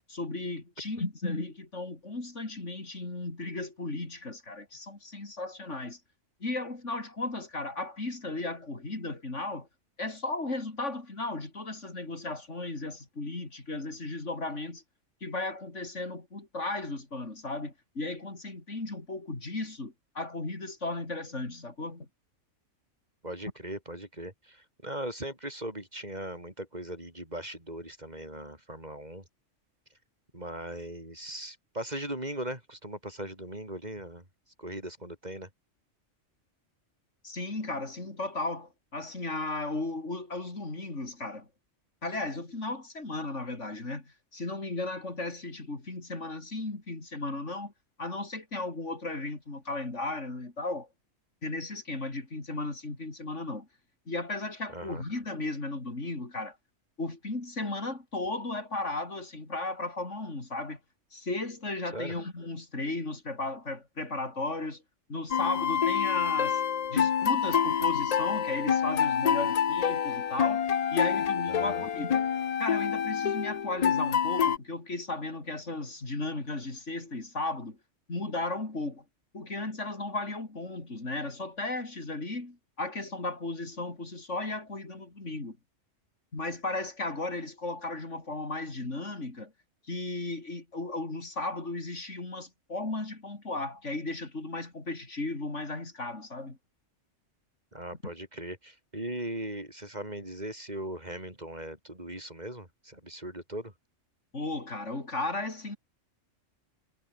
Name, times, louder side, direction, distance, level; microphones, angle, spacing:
voice 1, 0.1-6.0 6.4-9.7 10.0-14.8 15.2-22.1 37.2-41.5 42.0-47.7 48.0-50.9 51.4-53.7 54.1-56.6 57.0-60.8 61.1-64.8 65.1-66.6 66.9-72.3 72.6-77.8 78.1-79.0 79.3-85.6 86.3-89.5 89.8-96.6 104.3-105.8, left 2 dB, 70° left, 4.5 m, -35 dB
voice 2, 23.2-29.2 30.3-34.2 34.6-35.5 54.7-55.0 61.9-62.1 71.5-71.8 97.7-103.7, right 1 dB, 35° right, 5.9 m, -39 dB
sound 1, 65.3-74.6, left 8 dB, 50° left, 0.5 m, -27 dB
omnidirectional pair, 1.3 m